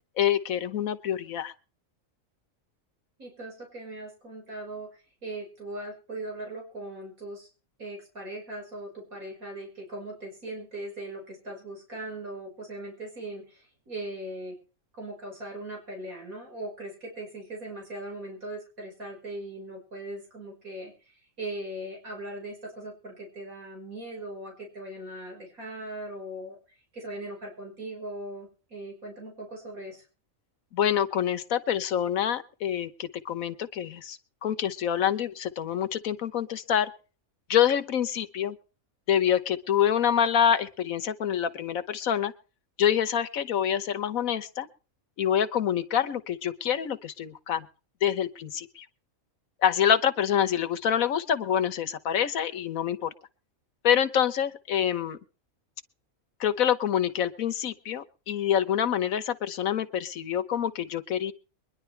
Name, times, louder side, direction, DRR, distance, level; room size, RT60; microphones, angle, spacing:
voice 1, 0.2-1.5 30.7-36.9 37.5-38.6 39.1-42.3 42.8-44.7 45.2-47.7 48.0-48.9 49.6-53.1 53.8-55.2 56.4-61.3, left 9 dB, 80° left, 10 dB, 1.4 m, -26 dB
voice 2, 3.2-4.9 5.2-7.5 7.8-14.6 14.9-26.6 26.9-30.0, right 1 dB, 90° right, -1 dB, 5.8 m, -39 dB
23.0 x 11.0 x 3.3 m, 0.36 s
omnidirectional pair, 1.4 m